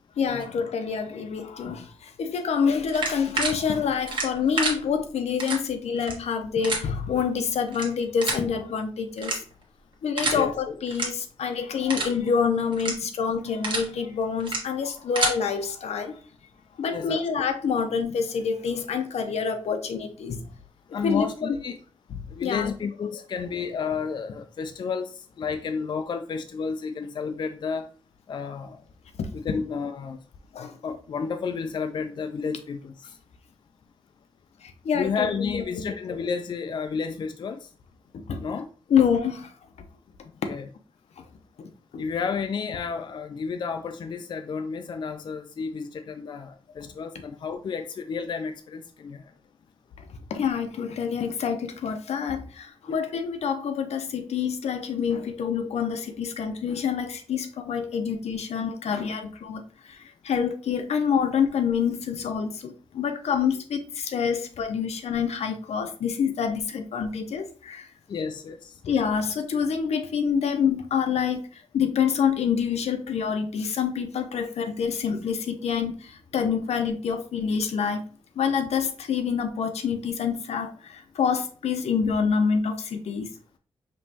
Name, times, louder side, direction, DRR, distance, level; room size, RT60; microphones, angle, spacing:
voice 1, 0.2-9.4 10.0-16.2 16.8-20.4 21.0-21.6 22.4-22.7 29.2-29.3 30.5-30.8 34.6-36.2 38.1-38.4 38.9-39.5 40.4-40.5 41.6-42.1 46.8-46.9 50.0-67.9 68.8-78.1 78.4-83.3, left 6 dB, 80° left, 6 dB, 0.6 m, -27 dB
sound 1, 2.9-3.5 4.1-4.7 5.4-5.6 6.0-6.1 6.6-6.8 7.7-7.8 8.2-8.4 9.2-9.6 10.2-10.4 10.9-11.0 11.4-11.5 11.9-12.1 12.7-12.9 13.4-13.8 14.4-14.6 15.0-15.3, right 3 dB, 50° right, 1.2 m, -27 dB
voice 2, 10.3-10.8 16.9-17.2 20.9-21.8 22.3-27.9 28.3-28.8 29.3-30.2 30.8-33.2 34.9-37.7 38.4-38.7 40.5-40.7 42.0-49.2 52.9-53.0 68.1-68.7, left 5 dB, 45° left, 7 dB, 0.3 m, -31 dB
5.3 x 3.1 x 2.8 m, 0.41 s
wide cardioid pair, 170°, 11 cm